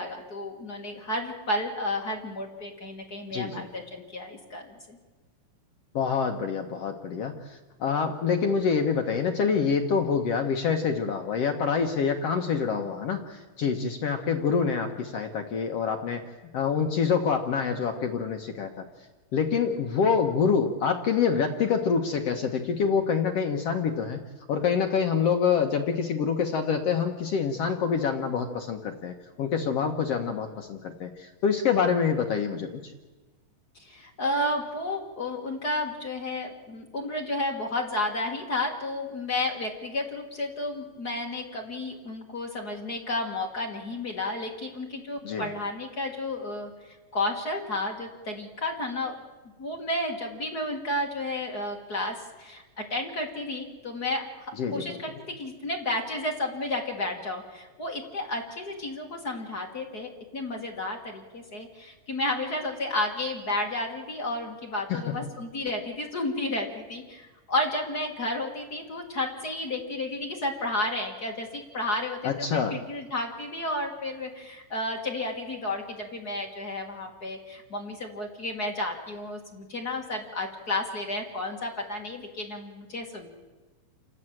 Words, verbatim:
तो उन्होंने हर पल अ, हर मोड़ पे कहीं न कहीं जी, मेरा जी। मार्गदर्शन किया इस कारण से। बहुत बढ़िया, बहुत बढ़िया। अ, लेकिन मुझे ये भी बताइए ना चलिए ये तो हो गया विषय से जुड़ा हुआ या पढ़ाई से या काम से जुड़ा हुआ, है ना? जी, जिसमें आपके गुरु ने आपकी सहायता की और आपने अ, उन चीज़ों को अपनाया जो आपके गुरु ने सिखाया था। लेकिन वो गुरु आपके लिए व्यक्तिगत रूप से कैसे थे? क्योंकि वो कहीं न कहीं इंसान भी तो हैं और कहीं न कहीं हम लोग अ, जब भी किसी गुरु के साथ रहते हैं, हम किसी इंसान को भी जानना बहुत पसंद करते हैं, उनके स्वभाव को जानना बहुत पसंद करते हैं। तो इसके बारे में भी बताइए मुझे कुछ। अ, वो उ उनका जो है उम, उम्र जो है बहुत ज़्यादा ही था, तो मैं व्यक्तिगत रूप से तो मैंने कभी उनको समझने का मौका नहीं मिला, लेकिन उनके जो जी। पढ़ाने का जो अ, कौशल था, जो तरीका था ना, वो मैं जब भी मैं उनका जो है अ, क्लास अटेंड करती थी, तो मैं ह जी, जी, कोशिश बिल्कुल। करती थी कि जितने बैचेज़ हैं, सब में जाके बैठ जाऊँ। वो इतने अच्छे से चीज़ों को समझाते थे, इतने मज़ेदार तरीके से कि मैं हमेशा सबसे आगे बैठ जाती थी और उनकी बातों को बस सुनती रहती थी, सुनती रहती थी। और जब मैं घर होती थी तो छत से ही देखती रहती थी कि सर पढ़ा रहे हैं क्या? जैसे ही पढ़ा रहे होते थे तो मैं अच्छा। खिड़की से झाँकती थी और फिर अ, चली आती थी दौड़ के जब भी मैं जो है वहाँ पे मम्मी से बोल के मैं जाती हूँ, स मुझे ना सर आज क्लास ले रहे हैं, कौन-सा पता नहीं लेकिन मुझे सुननी है।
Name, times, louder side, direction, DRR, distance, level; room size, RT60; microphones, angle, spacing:
voice 1, 0.0-5.0 33.7-49.1 49.6-83.3, left 2 dB, 35° left, 1 dB, 1.7 m, -32 dB
voice 2, 3.3-3.7 5.9-16.2 16.5-18.9 19.3-24.2 24.5-32.9 45.2-45.5 54.6-55.0 64.9-65.1 72.2-72.8, left 6 dB, 65° left, 4 dB, 1.6 m, -26 dB
28.0 x 12.5 x 8.8 m, 1.3 s
omnidirectional pair, 4.0 m